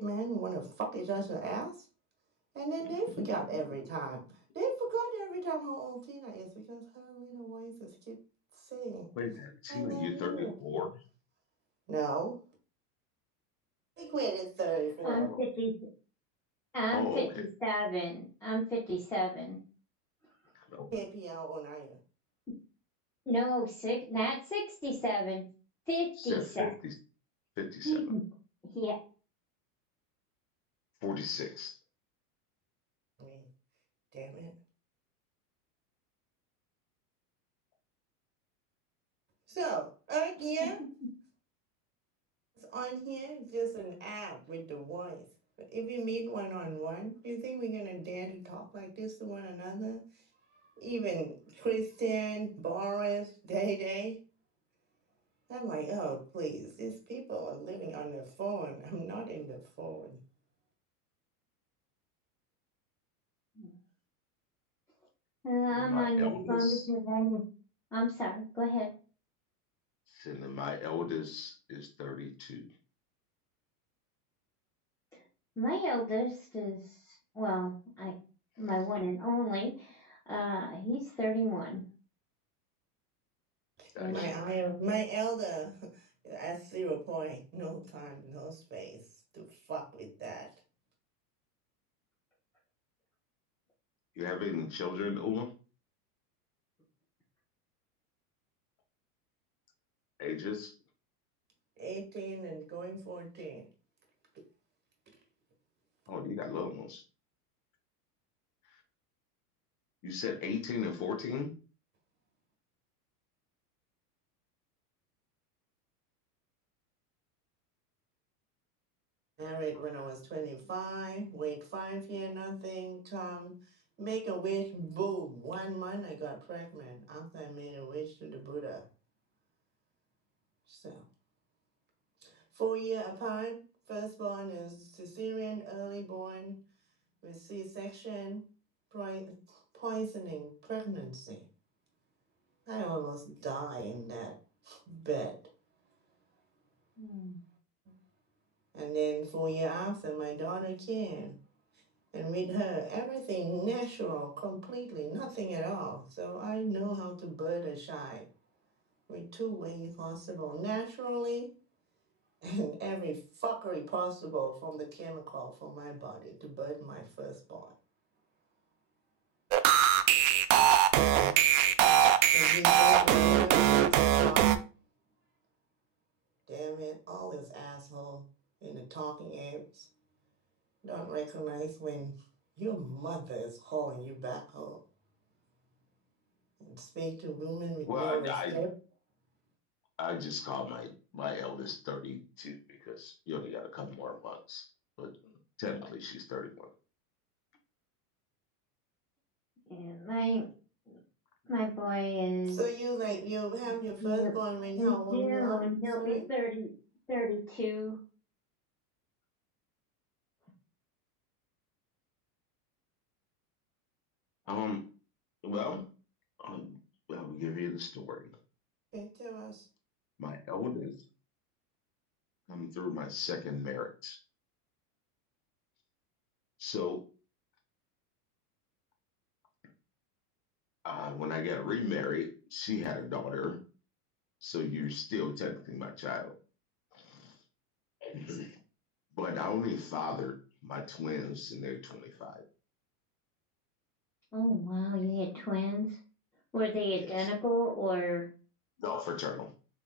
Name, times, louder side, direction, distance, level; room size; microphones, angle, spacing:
voice 1, 0.0-1.8 2.5-4.2 4.5-8.2 8.6-9.1 9.7-10.6 11.9-12.4 14.0-15.3 20.9-22.0 33.2-33.5 34.1-34.5 39.5-40.8 42.6-45.2 45.6-50.0 50.5-54.2 55.5-60.2 83.8-89.0 89.3-90.5 101.8-103.7 119.4-123.5 124.0-128.8 130.7-131.0 132.2-133.6 133.9-136.6 137.2-138.4 138.9-141.4 142.7-144.3 144.6-145.4 147.9-148.0 148.7-151.4 152.1-158.3 159.1-161.5 162.4-167.7 172.3-174.6 176.5-178.2 178.6-179.9 180.8-182.1 182.6-184.8 186.6-188.7 202.5-205.7 205.9-206.3 218.9-219.7, right 4 dB, 20° right, 1.2 m, -37 dB
voice 2, 9.2-11.0 15.2-15.4 16.9-17.3 20.5-20.9 26.2-26.9 27.6-28.0 31.0-31.8 65.7-66.9 70.1-72.7 83.9-84.3 94.2-95.5 100.2-100.7 106.1-107.0 110.0-111.5 119.7-119.8 171.2-171.4 187.9-188.6 190.0-194.7 195.0-195.3 195.6-196.7 214.5-214.8 215.4-215.9 216.4-216.8 217.1-218.2 220.2-220.9 222.5-224.2 226.6-227.0 230.8-233.6 234.4-236.3 236.9-237.3 238.0-238.6 239.1-240.4 240.6-242.4 246.9-247.3 248.8-249.5, left 6 dB, 40° left, 0.9 m, -37 dB
voice 3, 15.0-15.7 16.7-19.6 23.3-25.4 25.9-26.7 27.8-28.2 28.7-29.0 40.6-40.9 63.6-63.7 65.4-67.4 67.9-68.9 75.6-76.8 77.4-78.2 78.6-81.8 84.0-84.3 147.0-147.4 199.7-200.5 200.9-201.0 201.5-202.6 203.6-203.7 204.0-204.3 204.8-206.7 207.1-208.0 244.3-246.0 246.5-248.3, equal, 5° left, 0.3 m, -32 dB
sound 1, 169.5-174.6, right 11 dB, 65° right, 0.6 m, -23 dB
3.6 x 3.3 x 2.3 m
supercardioid pair, 120°, 47 cm